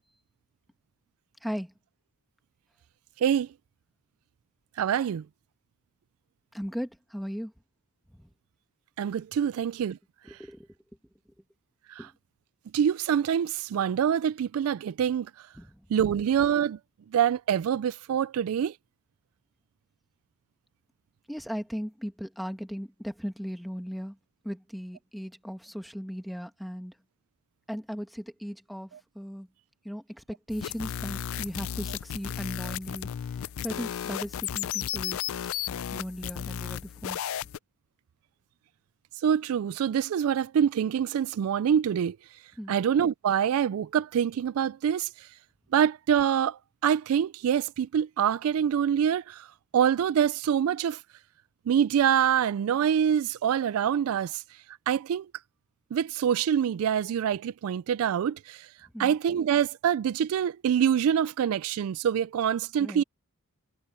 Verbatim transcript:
Hi, Hey, how are you? I'm good. How are you? I'm good too, thank you. Do you sometimes wonder that people are getting lonelier than ever before today? Yes, I think people are getting definitely lonelier with the age of social media and and I would say the age of uh, you know expectations that you have to succeed unknowingly. So I think that is making people lonelier than they were before. So true. So this is what I've been thinking since morning today. Hmm. I don't know why I woke up thinking about this, but uh, I think yes, people are getting lonelier. Although there's so much of media and noise all around us, I think with social media, as you rightly pointed out, Hmm. I think there's a digital illusion of connection. So we are constantly Right.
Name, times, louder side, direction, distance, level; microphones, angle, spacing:
voice 1, 1.4-1.7 6.5-7.5 8.1-8.3 10.2-10.7 12.0-12.1 15.6-15.8 21.3-24.2 24.4-26.9 27.7-29.5 29.8-33.1 33.6-35.2 35.9-37.2 42.6-42.7 58.9-59.2 62.8-63.0, equal, ahead, 1.4 m, -37 dB
voice 2, 4.8-5.2 9.0-10.0 12.0-12.1 12.7-15.3 15.9-16.8 17.1-18.7 39.2-42.2 42.7-45.1 45.7-49.5 49.7-51.0 51.7-54.4 54.9-55.3 55.9-58.7 59.0-63.0, right 8 dB, 70° right, 0.3 m, -25 dB
sound 1, 30.5-37.6, left 10 dB, 60° left, 0.4 m, -34 dB
head